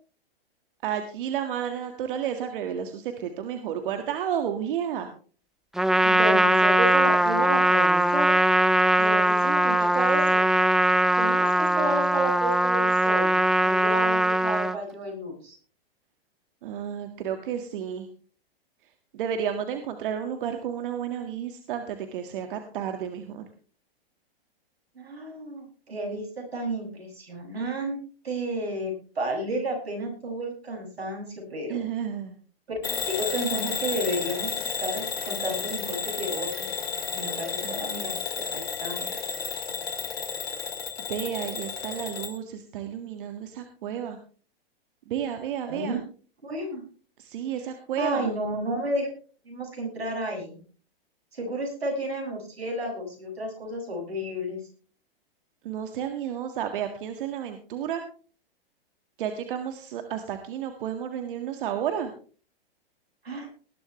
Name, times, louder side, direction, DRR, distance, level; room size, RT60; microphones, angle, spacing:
voice 1, 0.8-5.1 16.6-18.1 19.1-23.5 31.7-32.4 32.8-33.0 37.6-38.0 41.1-44.2 45.1-46.0 47.2-48.4 55.6-58.0 59.2-62.1, right 9 dB, 60° right, 7 dB, 1.9 m, -32 dB
Trumpet, 5.8-14.8, right 1 dB, ahead, 0.7 m, -21 dB
voice 2, 6.0-8.3 9.0-10.4 11.2-15.6 25.0-28.0 28.2-31.9 32.9-34.6 34.8-36.7 37.1-38.2 38.5-39.1 45.7-46.0 46.4-46.8 48.0-49.1 49.5-50.6 51.3-54.6 63.2-63.5, right 1 dB, 90° right, 1 dB, 7.0 m, -32 dB
Bell / Alarm, 32.8-42.4, left 5 dB, 85° left, 2.4 m, -32 dB
19.5 x 11.5 x 3.2 m, 0.40 s
hypercardioid pair, 120°, 30 cm